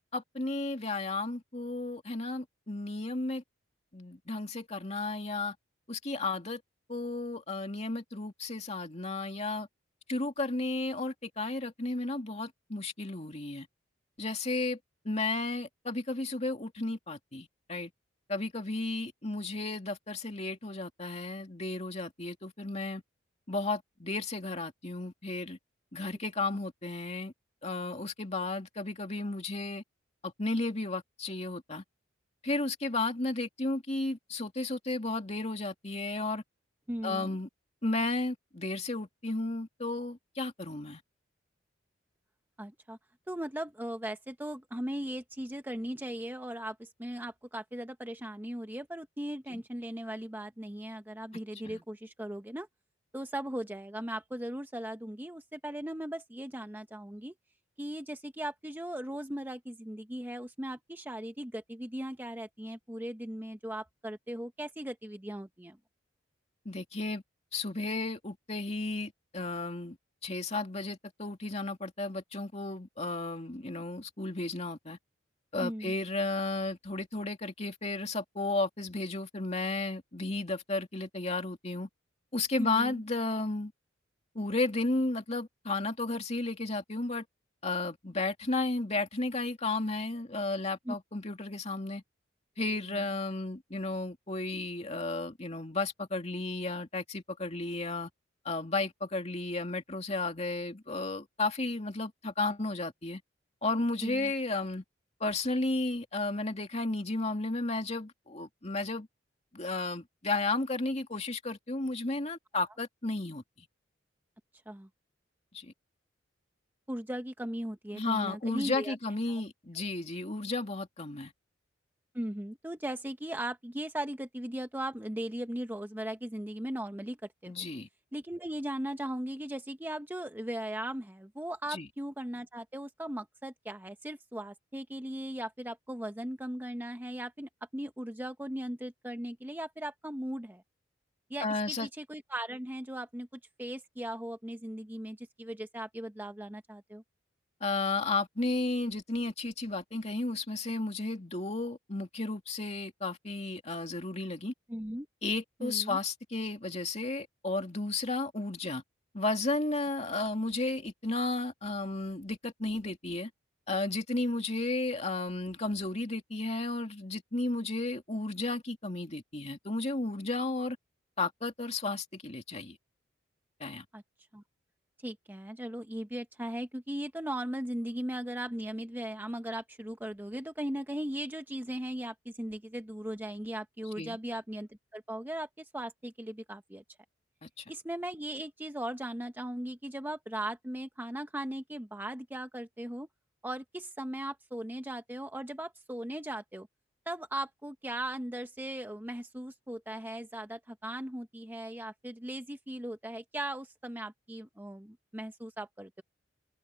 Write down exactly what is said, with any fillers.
अपने व्यायाम को है ना नियमित ढंग से करना या उसकी आदत को अ, नियमित रूप से साधना या शुरू करने और टिकाए रखने में ना बहुत मुश्किल हो रही है। जैसे मैं कभी-कभी सुबह उठ नहीं पाती, राइट? कभी-कभी मुझे दफ़्तर से लेट हो जाता है, देर हो जाती है तो फिर मैं बहुत देर से घर आती हूँ, फिर घर के काम होते हैं। अ, उसके बाद कभी-कभी मुझे अपने लिए भी वक़्त चाहिए होता। फिर उसके बाद मैं देखती हूँ कि सोते-सोते बहुत देर हो जाती है और हुँ। अम, मैं देर से उठती हूँ, तो क्या करूँ मैं? अच्छा, तो मतलब अ, वैसे तो हमें ये चीज़ें करनी चाहिए और आप इसमें आपको काफ़ी ज़्यादा परेशानी हो रही है, पर उतनी जी। टेंशन लेने वाली बात नहीं है। अगर आप धीरे-धीरे अच्छा। कोशिश करोगे ना, तो सब हो जाएगा। मैं आपको ज़रूर सलाह दूँगी। उससे पहले ना मैं बस ये जानना चाहूँगी कि जैसे कि आपकी जो रोज़मर्रा की ज़िंदगी है, उसमें आपकी शारीरिक गतिविधियाँ क्या रहती हैं? पूरे दिन में जो आप करते हो, कैसी गतिविधियाँ होती हैं वो? देखिए, सुबह उठते ही अम, छह सात बजे तक तो उठ ही जाना पड़ता है, बच्चों को अ, यू नो स्कूल भेजना होता है। अ, हुँ, फिर अ, थोड़े-थोड़े करके फिर सबको ऑफ़िस भेजो, फिर मैं भी दफ़्तर के लिए तैयार होती हूँ। उसके हुँ, बाद अम, पूरे दिन मतलब खाना तो घर से ही लेके जाती हूँ बट अ, बैठना ही बैठने का ही काम है अ, हुँ, लैपटॉप, कंप्यूटर के सामने। फिर हुँ, अम, यू नो कोई अ, यू नो बस पकड़ ली या टैक्सी पकड़ ली या अ, बाइक पकड़ ली या मेट्रो से आ गए अ, काफ़ी मतलब थकान हो जाती है। और मुझे हुँ, अम, पर्सनली अ, मैंने देखा है निजी मामले में मैं जब अ, मैं जब अ, व्यायाम करने की कोशिश करती हूँ, मुझ में ना ताकत नहीं होती। अच्छा। जी। ऊर्जा की कमी होती है कहीं हाँ, न कहीं, ऊर्जा ये की आप कहना कमी चाहते हो। जी, जी, ऊर्जा बहुत कम है। हुँ, हुँ। तो जैसे कि आप ये सारी गतिविधियाँ तो आप डेली अपनी रोज़मर्रा की ज़िंदगी में नॉर्मली करते हो। जी, लेकिन मैं ये जानना चाहूँगी कि जैसे कि आप जो व्यायाम है, वो आप जी। क्यों करना चाहते हो? उसका मकसद क्या है? सिर्फ़ स्वास्थ्य के लिए या फिर आपको वज़न कम करना है या फिर अपनी ऊर्जा को नियंत्रित करने के लिए या फिर आपका मूड है? या अ, इसके सच पीछे कोई कारण है जो आपने कुछ फ़ेस किया हो अपनी ज़िंदगी में जिसकी वज़ह से आप ये बदलाव लाना चाहते हो? अ, आपने जितनी अच्छी-अच्छी बातें कही उसमें से मुझे दो मुख्य रूप से काफ़ी अ, ज़रूरी लगी। हुँ, एक तो हुँ, स्वास्थ्य के वजह से और दूसरा ऊर्जा। वज़न अ, मुझे इतना अम, दिक्कत नहीं देती है अ, जितनी मुझे अम, कमज़ोरी देती है और जितनी मुझे ऊर्जा की कमी देती है। तो मुझे ऊर्जा और ताकत और स्वास्थ्य के लिए चाहिए व्यायाम। अच्छा। ठीक है, चलो ये भी अच्छा है क्योंकि ये तो नॉर्मल ज़िंदगी में अगर आप नियमित व्यायाम अगर आप शुरू कर दोगे तो कहीं न कहीं ये जो चीज़ें हैं ये आपकी ज़िंदगी से दूर हो जाएँगी, आपकी ऊर्जा जी, भी आप नियंत्रित कर पाओगे और आपके स्वास्थ्य के लिए भी काफ़ी अच्छा है। अच्छा। इसमें मैं ये एक चीज़ और जानना चाहूँगी कि जब आप रात में खाना खाने के बाद क्या करते हो? और किस समय आप सोने जाते हो? और जब आप सोने जाते हो, तब आपको क्या अंदर से अ, महसूस होता है? ज़्यादा थकान होती है या फिर लेज़ी फ़ील होता है? क्या उस समय आपकी अ, महसूस आप करते हो?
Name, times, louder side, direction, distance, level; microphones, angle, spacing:
voice 1, 0.1-3.4 3.9-5.5 5.9-6.6 6.9-9.7 10.1-13.7 14.2-14.8 15.0-17.9 18.3-23.0 23.5-25.6 25.9-27.3 27.6-29.8 30.2-31.8 32.4-36.4 37.0-37.5 37.8-41.0 49.5-49.6 51.6-51.8 66.6-67.2 67.5-70.0 70.2-75.0 75.5-81.9 82.3-83.7 84.3-87.2 87.6-92.0 92.6-98.1 98.4-103.2 103.6-104.8 105.2-109.1 109.5-113.7 115.5-115.7 117.9-121.3 127.5-127.9 131.7-131.9 141.4-141.9 147.6-154.5 155.2-158.8 159.1-163.3 163.7-170.8 171.2-172.8 173.6-173.8 184.0-184.2 187.4-187.6, left 2 dB, 35° left, 2.5 m, -33 dB
voice 2, 36.9-37.3 42.6-43.0 43.3-52.7 53.1-57.3 57.8-65.8 75.6-75.9 82.6-83.0 90.9-91.0 104.0-104.3 114.7-114.9 116.9-119.0 119.3-119.4 122.1-127.2 127.4-127.7 128.1-140.6 141.3-147.0 154.7-155.1 155.6-156.0 173.9-174.0 174.3-174.4 175.0-186.8 187.7-193.1 193.4-196.7 197.1-206.0, right 1 dB, 10° right, 0.8 m, -38 dB
head